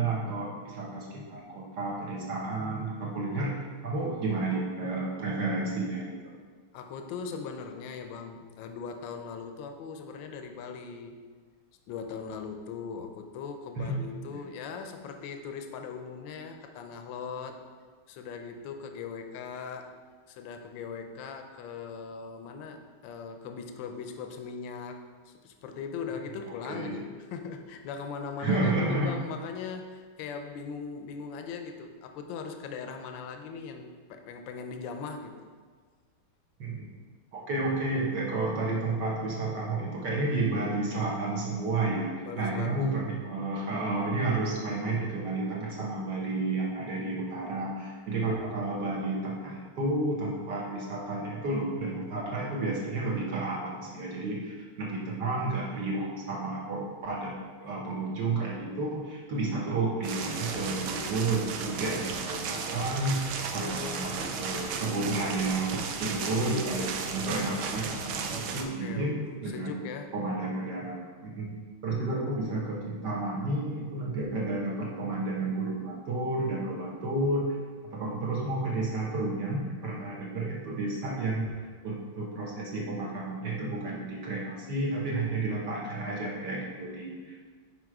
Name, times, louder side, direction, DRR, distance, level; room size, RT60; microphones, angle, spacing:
voice 1, 0.0-3.5 3.8-6.3 13.8-13.9 26.7-27.0 28.4-29.1 36.6-36.9 37.3-69.8 70.1-71.6 71.8-77.5 77.9-87.6, right 2 dB, 60° right, -4 dB, 1.6 m, -31 dB
voice 2, 6.7-11.2 11.9-17.6 18.1-20.0 20.3-35.5 42.2-43.1 63.5-64.4 68.7-70.1, left 5 dB, 70° left, 6 dB, 1.3 m, -40 dB
sound 1, 60.0-68.6, right 5 dB, 80° right, 1.5 m, -35 dB
6.1 x 4.8 x 4.7 m, 1.5 s
omnidirectional pair, 2.3 m